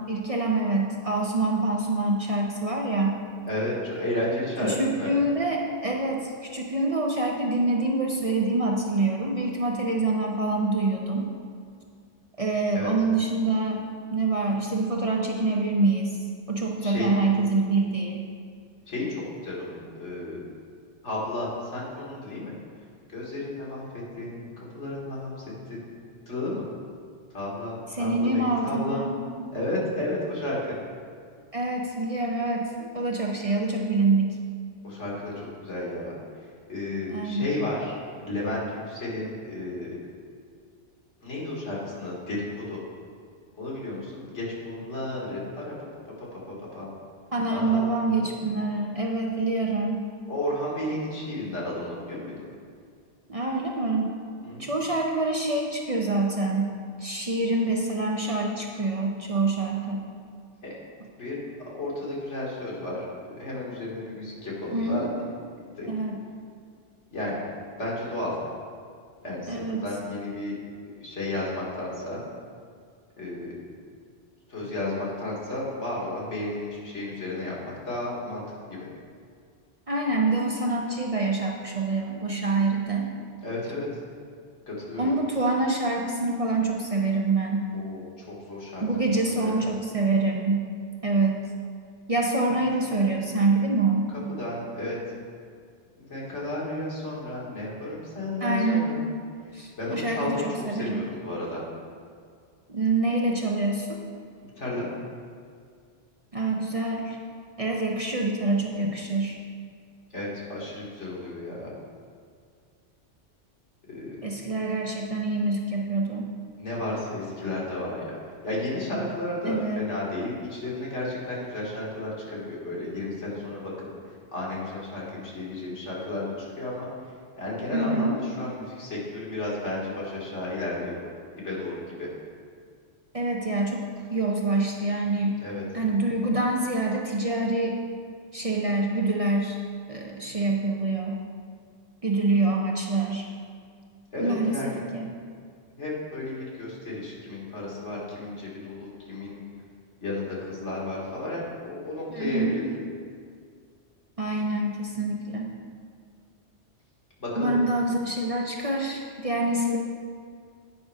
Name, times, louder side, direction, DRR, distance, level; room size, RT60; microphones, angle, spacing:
voice 1, 0.1-3.2 4.6-11.3 12.4-16.2 16.5-18.3 27.9-29.5 31.5-34.4 37.1-37.5 47.3-50.0 53.3-54.1 54.6-56.7 57.0-60.0 64.7-65.1 65.9-66.2 69.5-69.8 79.9-83.1 85.0-87.7 88.8-90.7 91.0-91.4 92.1-94.1 98.4-99.1 99.5-101.0 102.7-104.0 106.3-107.2 107.6-109.4 114.2-116.3 118.9-119.0 119.4-119.8 127.7-128.2 133.1-135.4 135.7-137.8 138.3-139.6 139.9-141.2 142.0-143.3 144.2-145.1 152.1-152.7 154.2-155.5 157.4-159.8, right 2 dB, 40° right, -1 dB, 0.6 m, -26 dB
voice 2, 3.5-5.1 12.7-12.9 16.8-17.1 18.9-20.4 21.0-22.5 23.1-25.9 26.3-26.6 27.3-29.1 29.5-30.8 34.8-40.0 41.2-42.8 43.6-45.8 46.2-46.9 47.5-47.9 50.3-52.4 54.4-54.8 60.6-60.7 61.2-61.4 61.7-65.1 65.7-65.9 67.1-67.4 67.8-68.4 69.2-70.6 71.0-72.2 73.2-73.6 74.5-78.9 83.4-83.9 84.7-85.1 87.7-89.5 92.5-92.6 94.1-95.0 96.0-99.0 99.8-101.6 104.4-104.9 110.1-111.7 113.9-114.2 116.6-118.2 118.4-126.9 127.4-131.0 131.4-132.1 135.4-135.6 144.1-144.8 145.8-149.4 150.0-152.6 157.2-157.6, left 1 dB, 85° left, -5 dB, 2.2 m, -33 dB
9.5 x 5.3 x 4.8 m, 2.2 s
omnidirectional pair, 1.2 m